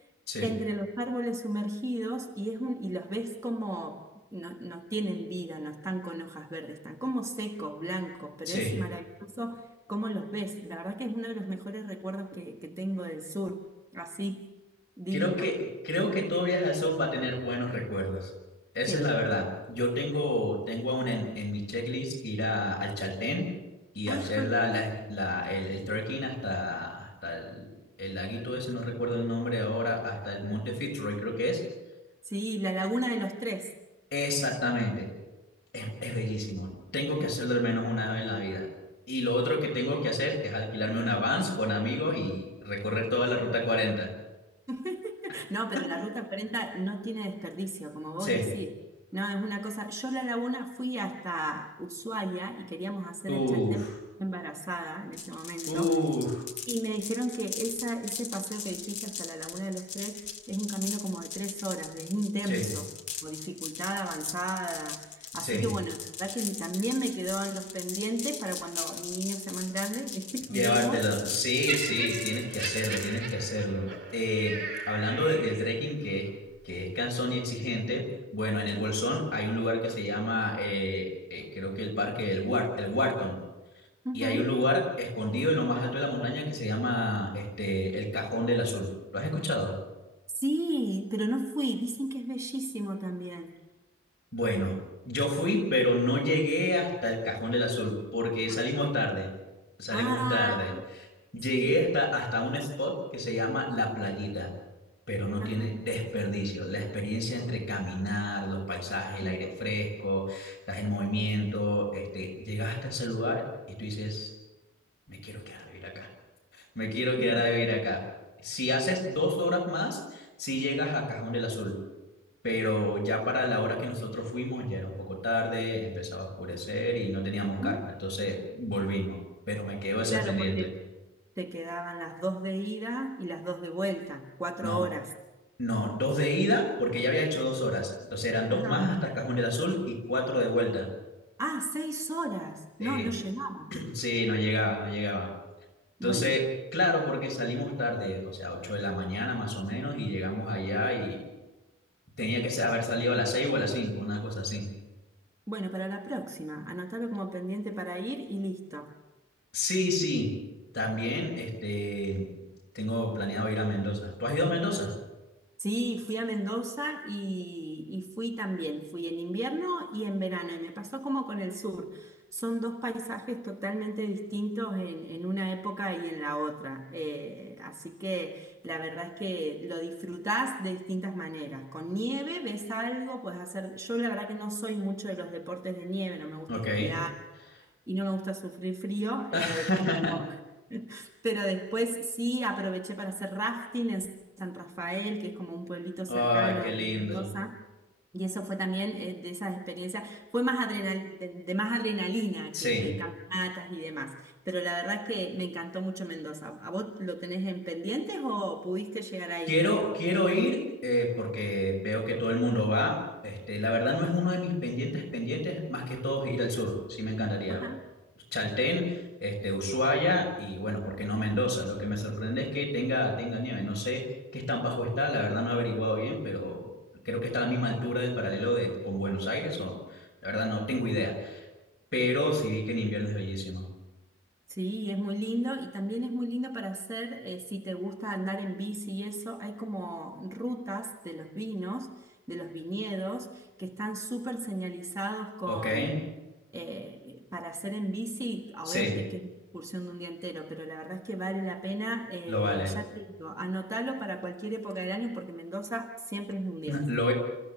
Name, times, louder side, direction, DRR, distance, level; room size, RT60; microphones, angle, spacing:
voice 1, 0.4-4.0 4.3-9.1 9.4-13.6 13.9-14.5 15.0-15.5 18.9-19.1 24.1-24.6 32.3-33.7 37.2-37.4 44.7-48.7 49.1-53.8 54.2-55.9 56.7-62.9 63.2-71.0 71.9-72.0 84.0-84.5 90.4-93.6 98.5-98.6 99.9-100.8 101.5-101.8 105.4-105.8 109.2-109.5 117.2-117.5 127.6-127.9 130.1-130.7 131.4-135.1 138.5-138.8 141.4-143.8 146.0-146.4 155.5-158.9 165.6-187.1 187.9-189.7 190.1-190.2 190.7-194.1 194.4-197.6 198.1-209.7 217.5-217.8 234.5-245.9 246.5-249.3 249.5-256.8, right 1 dB, 15° right, 3 dB, 1.6 m, -34 dB
voice 2, 8.5-8.8 15.1-15.6 15.8-18.3 18.7-23.5 23.9-27.7 28.0-31.6 34.1-35.1 35.7-38.7 39.1-44.1 48.2-48.5 53.3-53.9 55.7-56.4 62.5-62.7 65.4-65.7 70.5-74.6 74.9-76.3 76.6-78.1 78.3-83.4 84.1-89.7 94.3-94.8 95.1-99.3 99.8-100.7 101.3-104.5 105.1-113.4 113.8-114.3 115.1-116.1 116.7-118.0 118.4-121.7 122.4-129.2 129.5-130.6 134.6-134.8 135.6-140.9 142.8-143.2 143.7-145.3 146.0-146.4 146.7-151.2 152.2-154.7 159.5-160.3 160.7-162.3 162.7-164.9 186.5-186.9 189.3-190.1 196.1-197.3 202.5-202.9 209.5-217.7 218.3-224.0 224.3-226.7 227.0-229.8 230.2-231.4 231.9-233.6 245.5-246.0 248.7-249.0 252.3-252.7 256.7-257.1, left 1 dB, 60° left, 0 dB, 6.5 m, -29 dB
sound 1, 55.1-73.3, left 8 dB, 40° left, 2.1 m, -39 dB
Laughter, 71.7-75.9 76.7-76.9, right 5 dB, 60° right, 2.3 m, -36 dB
28.5 x 15.0 x 7.3 m, 1.1 s
head